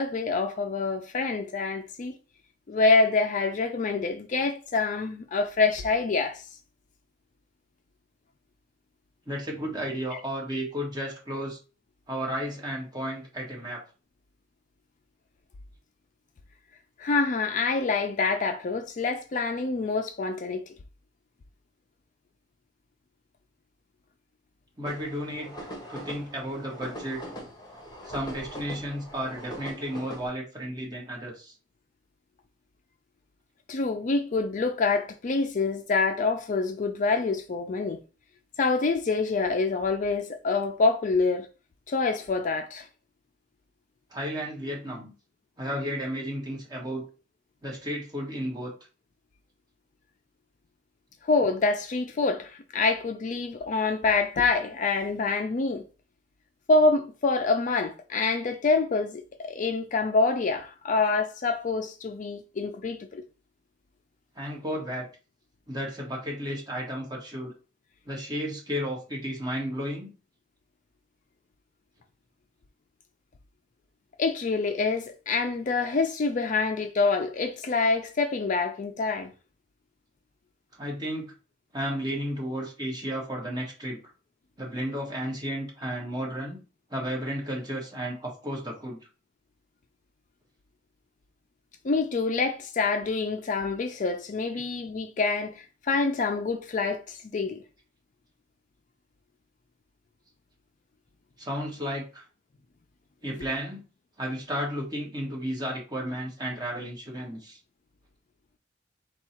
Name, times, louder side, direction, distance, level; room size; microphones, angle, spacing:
voice 1, 0.0-2.2 2.7-6.5 17.0-20.7 33.7-38.0 38.6-41.5 41.9-42.9 51.2-55.8 56.7-63.2 74.2-79.3 91.8-97.6, left 3 dB, 40° left, 0.4 m, -26 dB
voice 2, 9.3-11.6 12.1-13.8 24.8-25.5 25.9-27.2 28.0-31.5 44.1-45.1 45.6-47.1 47.6-48.7 64.3-65.1 65.7-67.5 68.1-70.1 80.8-81.3 81.7-84.0 84.6-86.6 86.9-89.0 101.4-102.2 103.2-103.8 104.2-107.6, equal, 20° right, 1.4 m, -33 dB
sound 1, 24.9-30.3, equal, 20° left, 1.0 m, -41 dB
4.5 x 2.3 x 4.3 m
head